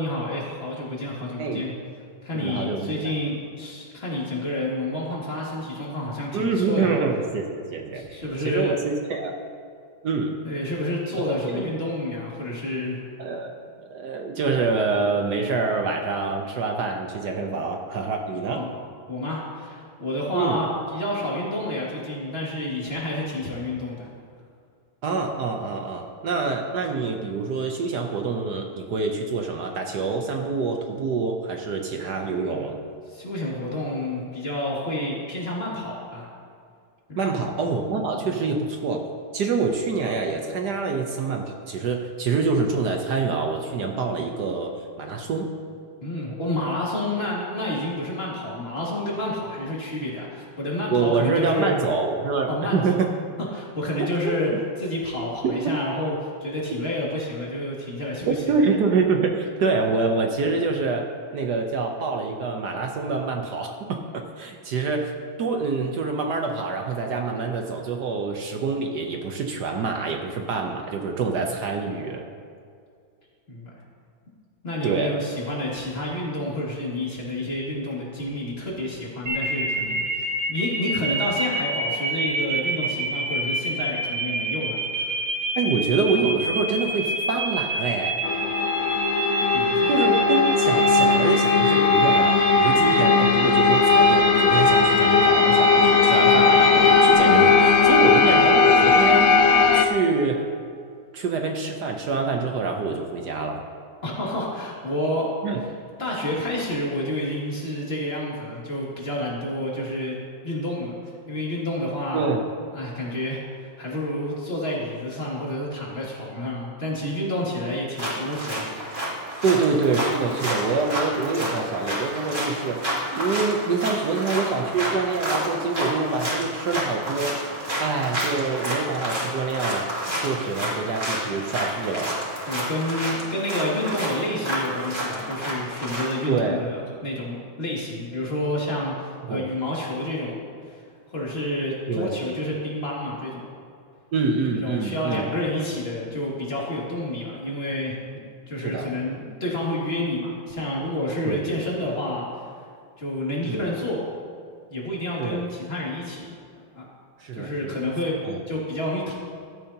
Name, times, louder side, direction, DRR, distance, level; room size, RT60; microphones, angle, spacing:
voice 1, 0.0-1.7 2.2-7.0 7.9-8.7 10.4-13.0 18.5-18.7 19.1-24.1 33.1-36.3 37.1-37.5 38.2-38.4 46.0-51.8 52.5-53.0 53.5-54.5 54.8-58.4 71.9-72.1 73.5-73.7 74.6-85.2 89.5-89.9 104.0-105.7 106.0-110.2 110.4-110.9 111.3-112.2 112.7-118.7 131.3-131.4 132.5-140.4 140.7-140.8 141.1-143.4 144.6-152.4 153.0-154.0 154.7-156.3 156.8-156.9 157.3-158.2 158.5-159.1, left 1 dB, 30° left, -5 dB, 2.7 m, -29 dB
voice 2, 2.3-3.1 6.3-9.4 10.0-10.4 11.5-11.7 13.2-18.7 20.3-20.7 25.0-32.8 37.1-39.0 39.3-45.5 50.9-53.1 54.0-54.4 55.4-55.8 58.3-65.1 65.4-72.2 74.8-75.2 85.6-88.2 89.9-99.4 99.7-100.4 101.1-103.6 105.4-105.6 112.1-112.4 119.4-127.4 127.8-129.9 130.2-132.1 136.3-136.6 139.3-139.4 141.9-142.2 144.1-145.3 148.6-148.9 151.2-151.4 153.4-153.7 155.2-155.4 157.2-157.8 158.2-158.4, right 4 dB, 65° right, 3 dB, 1.3 m, -26 dB
sound 1, 79.3-97.1, right 3 dB, 80° right, 2.5 m, -27 dB
sound 2, 88.2-99.9, left 4 dB, 65° left, 0.9 m, -17 dB
sound 3, 118.0-136.3, equal, 25° right, 3.0 m, -29 dB
15.5 x 12.5 x 2.9 m, 2.3 s
omnidirectional pair, 2.1 m